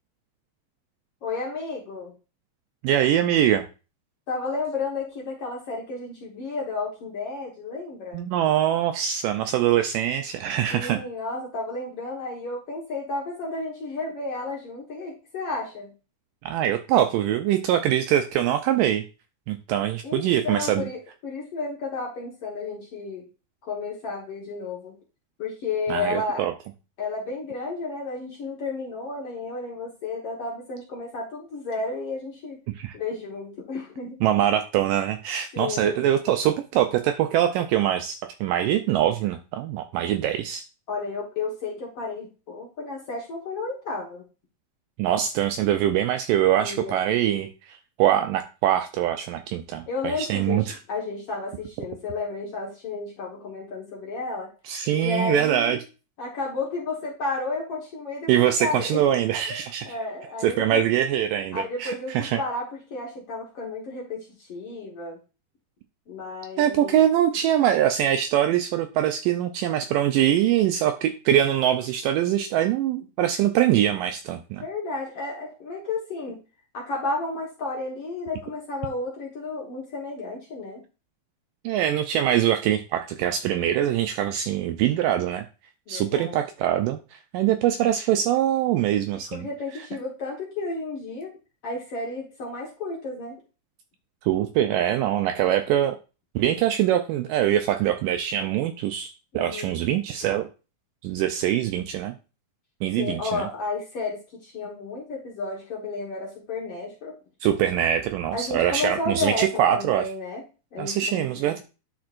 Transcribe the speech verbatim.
Oi, amigo. E aí, amiga? Tava lembrando aqui daquela série que a gente via, The Walking Dead, lembra? Nossa, nossa adolescência. Sim, nossa, eu tava lembrando aí, eu pensei, tava pensando a gente rever ela junto. E aí, o que você acha? Ah, eu topo, viu? E tu acredita que eu não acabei? Então a gente podia Então, por, começar. i- por isso mesmo que eu tava pensando a gente começar a ver de novo. Porque Ah, eu ela, topo. ela é bem grande, né? A gente não terminou, nem eu, nem você. Daí eu tava pensando de começar tudo do zero e a gente vê junto. Uma maratona, né? Nossa, Sim. eu tô super top. Até porque ela tem o quê? Mais, acho que mais de nove, né? Não, não, mais de dez. Olha, eu, eu sei que eu parei, ou foi na sétima ou foi na oitava. Nossa, então você ainda viu bem mais que eu. Eu acho que eu Vi. parei qua- na quarta, eu acho, na quinta. Eu A lembro gente que tem a muito. gente a gente estava assistindo. Você lembra? A gente estava assistindo, a gente ficava comentando sobre ela. E Sim, verdade. aí acabou que você parou, eu continuei, E depois você continuou parei. ainda. É, Você aí foi mais depois, guerreira ainda. aí depois eu quis parar porque achei que tava ficando muito repetitiva. É porque Mas não tinha mais, assim, a história eles foram, parece que não tinha mais pra onde ir, eles só cri- criando novas histórias, aí não, parece que não prendia mais tanto, né? verdade, é, é meio que assim, acabava uma história ali, daí começava outra e tudo muito semelhante, né? É, não tinha mais o- aquele impacto que as primeiras, a gente ficava assim, vidrado, né? Super Verdade. impactado. Aí depois parece que foi só o mesmo, Ficou assim. repetitivo, tanto que hoje em dia as séries são mais curtas, né? Super, é, não, naquela época, bem que eu acho que The Walking, é, eu ia falar que The Walking Dead tinha muitos, elas tinham uns vinte, sei lá, dezesseis, vinte, né? quinze, Sim, vinte, ó, né? as séries que tinham muitos episódios que eu me lembro era Supernatural. Supernatural, A nossa, gente era começou a uns ver vinte e essa quatro, eu acho. também, né? A gente Assistimos, começou. verdade.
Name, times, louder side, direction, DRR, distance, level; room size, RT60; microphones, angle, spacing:
voice 1, 1.2-2.1 4.3-8.2 10.7-15.9 20.0-23.3 23.6-25.0 25.4-26.4 27.0-32.6 32.9-34.2 35.5-36.1 40.9-44.2 46.6-46.9 49.9-54.5 54.9-55.8 56.2-59.0 59.9-60.8 61.5-65.2 66.1-67.1 74.6-76.4 76.7-80.8 85.9-86.4 89.3-91.3 91.6-93.4 99.3-99.8 103.0-107.1 108.3-110.4 110.7-111.3, left 3 dB, 55° left, -2 dB, 1.9 m, -32 dB
voice 2, 2.8-3.7 8.1-11.0 16.4-19.0 19.5-20.9 25.9-26.5 32.8-33.0 34.2-40.6 45.0-50.8 54.7-55.8 58.3-60.0 60.4-62.4 66.6-74.6 81.7-85.5 85.9-89.5 94.2-95.9 96.4-100.5 101.0-102.1 102.8-103.5 107.4-110.1 110.8-111.6, right 11 dB, 80° right, 7 dB, 2.0 m, -23 dB
10.5 x 5.2 x 2.5 m, 0.32 s
omnidirectional pair, 4.3 m